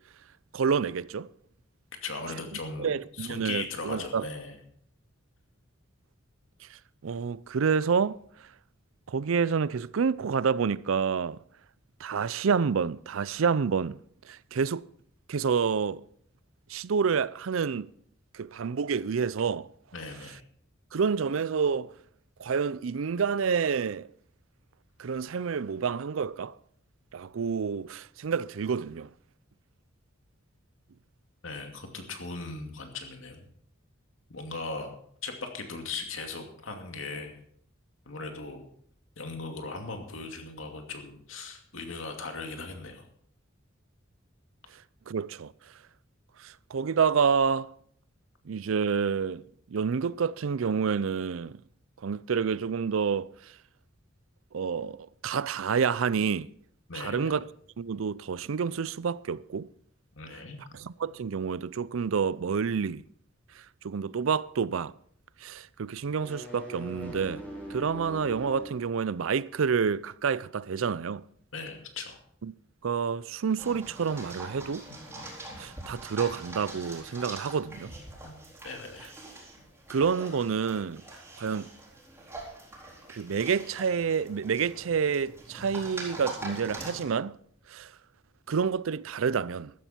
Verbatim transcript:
걸러내겠죠. 그쵸. 아무래도 좀 의 손이 정면을 들어가죠. 걸러내서 네. 어 그래서 거기에서는 계속 끊고 가다 보니까 다시 한번 다시 한번 계속해서 시도를 하는 그 반복에 의해서 네. 그런 점에서 과연 인간의 그런 삶을 모방한 걸까? 라고 생각이 들거든요. 네, 그것도 좋은 관점이네요. 뭔가 쳇바퀴 돌듯이 계속 하는 게 아무래도 연극으로 한번 보여주는 거하고 좀 의미가 다르긴 하겠네요. 그렇죠. 거기다가 이제 연극 같은 경우에는 관객들에게 조금 더 어, 가 닿아야 하니 발음 네, 같은 경우도 더 신경 쓸 수밖에 없고 네, 발성 같은 경우에도 조금 더 멀리 조금 더 또박또박 그렇게 신경 쓸 수밖에 없는데 드라마나 영화 같은 경우에는 마이크를 가까이 갖다 대잖아요. 네, 그쵸. 그러니까 숨소리처럼 말을 해도 다 들어간다고 생각을 하거든요. 네네. 그런 거는 과연 그 매개차의 매- 매개체의 차이가 존재를 하지만 그런 것들이 다르다면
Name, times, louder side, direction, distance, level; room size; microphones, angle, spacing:
voice 1, 0.5-1.3 2.8-4.3 6.7-8.2 9.1-11.4 12.0-14.0 14.2-14.8 15.3-16.0 16.7-17.9 18.3-19.7 20.9-21.9 22.4-24.1 25.0-26.6 27.1-29.1 45.1-45.5 46.4-47.7 48.5-49.4 49.7-51.6 52.0-53.5 54.5-56.5 56.9-57.5 57.8-59.7 60.8-63.0 63.6-64.9 65.4-67.4 67.7-71.2 72.4-72.5 72.8-74.8 75.6-77.9 79.9-81.0 81.4-81.7 83.1-87.3 87.7-87.9 88.5-89.7, right 6 dB, 80° right, 0.5 m, -28 dB
voice 2, 2.0-4.6 19.9-20.4 31.4-33.5 34.3-34.9 35.2-37.4 38.1-38.6 39.2-43.1 56.9-57.4 60.1-60.6 71.5-72.2 78.2-78.4 78.6-79.1, left 3 dB, 75° left, 2.5 m, -38 dB
sound 1, 66.1-68.9, right 1 dB, 5° left, 4.0 m, -41 dB
sound 2, 73.6-87.1, right 1 dB, 10° right, 4.2 m, -43 dB
15.0 x 12.5 x 4.4 m
head